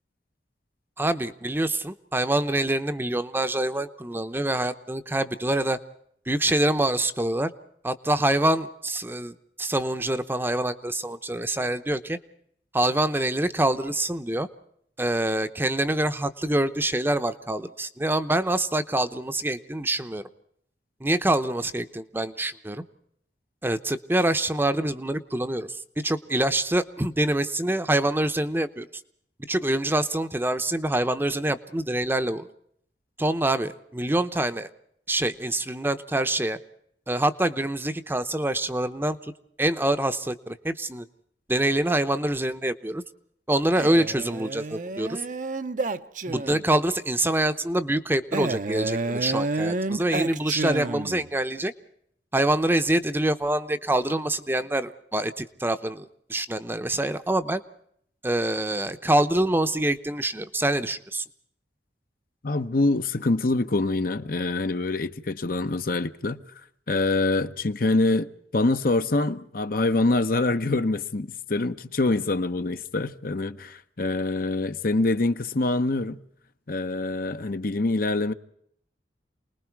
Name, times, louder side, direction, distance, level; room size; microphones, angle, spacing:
voice 1, 1.0-5.8 6.3-7.5 7.8-12.2 12.7-14.5 15.0-20.2 21.0-22.8 23.6-25.8 26.0-28.9 29.5-32.5 33.2-34.7 35.1-36.6 37.1-39.3 39.6-41.1 41.5-43.0 43.5-45.2 46.3-51.7 52.3-57.6 58.2-61.2, right 1 dB, 10° right, 0.8 m, -25 dB
Male speech man speaking, 43.7-46.8 48.3-51.3, right 3 dB, 45° right, 0.8 m, -30 dB
voice 2, 62.4-66.4 66.9-76.2 76.7-78.3, left 2 dB, 55° left, 0.9 m, -25 dB
29.0 x 20.0 x 4.7 m
head